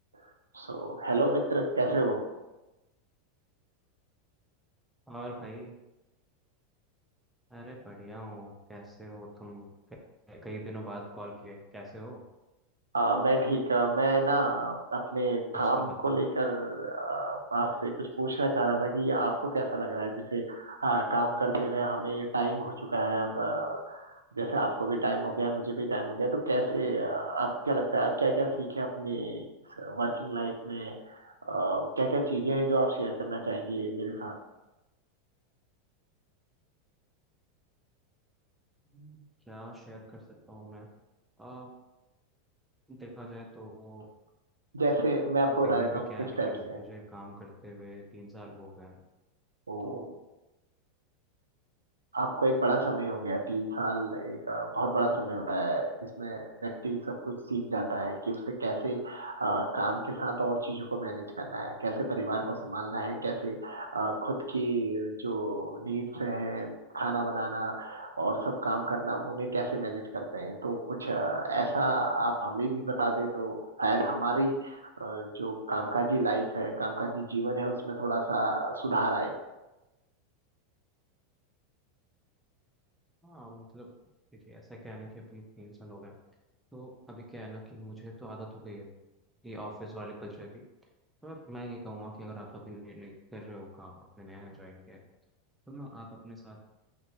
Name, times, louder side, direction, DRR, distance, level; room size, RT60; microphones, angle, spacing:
voice 1, 0.5-2.2 12.9-29.5 29.8-34.3 44.7-46.8 49.7-50.0 52.1-79.3, right 2 dB, 90° right, 3 dB, 0.4 m, -30 dB
voice 2, 5.1-5.7 7.5-9.7 10.3-12.2 15.5-16.2 38.8-40.9 41.4-41.7 42.9-44.1 45.5-49.0 49.8-50.2 83.2-83.9 84.3-86.2 86.7-88.9 89.4-90.6 91.2-95.0 95.7-96.6, right 1 dB, 5° right, -1 dB, 0.6 m, -45 dB
2.6 x 2.1 x 2.7 m, 1.0 s
hypercardioid pair, 90°, 0 cm